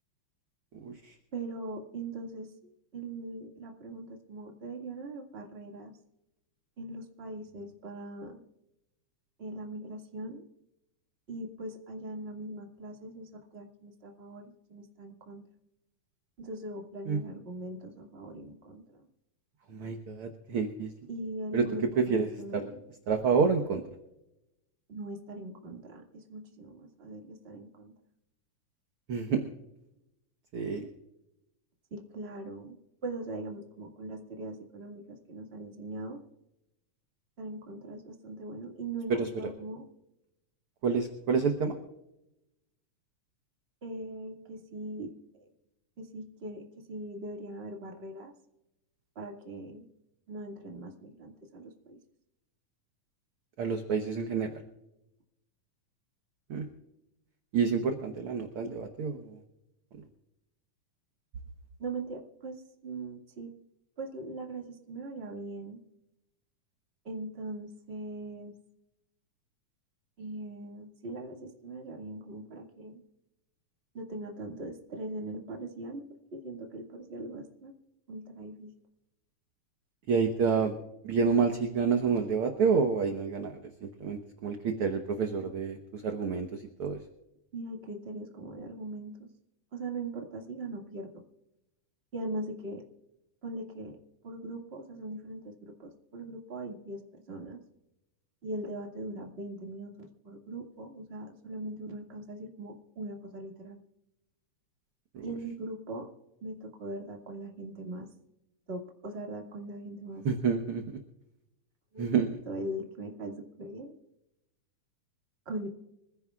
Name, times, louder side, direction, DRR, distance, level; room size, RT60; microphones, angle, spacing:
voice 1, 0.8-1.1 17.1-17.2 19.7-20.9 21.5-21.7 22.0-22.3 22.5-22.6 23.1-23.8 29.1-29.5 30.5-30.9 39.1-39.5 40.8-41.7 53.6-54.6 56.5-56.7 57.5-59.4 80.1-80.8 81.0-87.0 105.1-105.2 110.2-110.8 112.0-112.4, right 5 dB, 60° right, 5 dB, 1.6 m, -28 dB
voice 2, 1.3-5.9 6.8-8.4 9.4-10.4 11.3-15.4 16.4-19.1 21.1-22.8 24.9-27.9 31.9-36.2 37.4-39.8 43.8-45.1 45.4-45.5 46.0-48.3 49.1-49.9 50.3-52.0 61.8-63.5 64.0-65.8 67.0-68.5 70.2-73.0 73.9-76.0 76.3-77.7 78.1-78.7 87.5-89.3 89.7-91.2 92.1-92.8 93.4-94.0 94.2-97.6 98.4-103.8 105.2-106.1 106.4-108.1 108.7-110.3 111.9-112.1 112.4-113.9 115.4-115.7, right 2 dB, 25° right, 1 dB, 1.8 m, -40 dB
26.0 x 15.5 x 2.4 m, 0.89 s
omnidirectional pair, 3.6 m